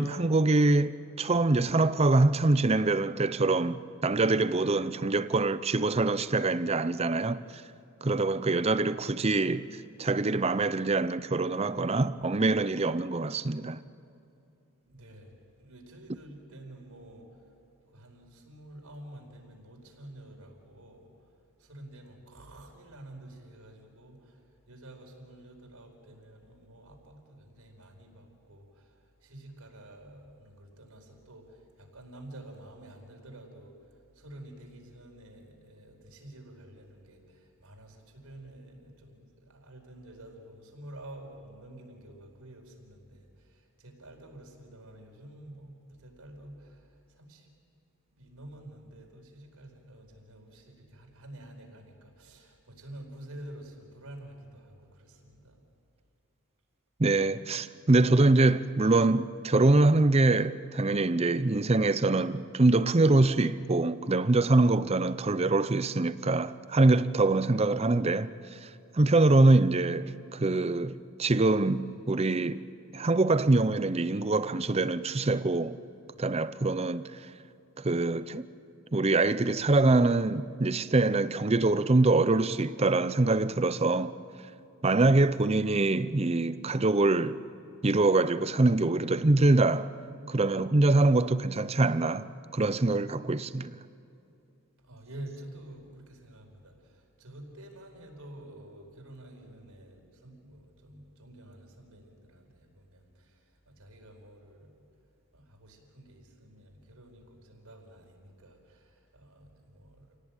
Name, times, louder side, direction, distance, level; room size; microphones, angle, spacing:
voice 1, 0.0-7.4 8.0-13.8 57.0-68.7 68.9-72.6 72.9-75.8 76.2-77.1 77.8-78.5 78.9-84.1 84.8-87.4 87.8-89.9 90.3-93.7, right 2 dB, 25° right, 0.6 m, -24 dB
voice 2, 14.9-15.3 15.6-17.5 17.8-21.1 21.6-47.5 48.1-55.6 76.1-76.2 94.8-104.8 105.3-110.1, right 1 dB, 80° right, 4.7 m, -49 dB
28.5 x 18.0 x 9.0 m
head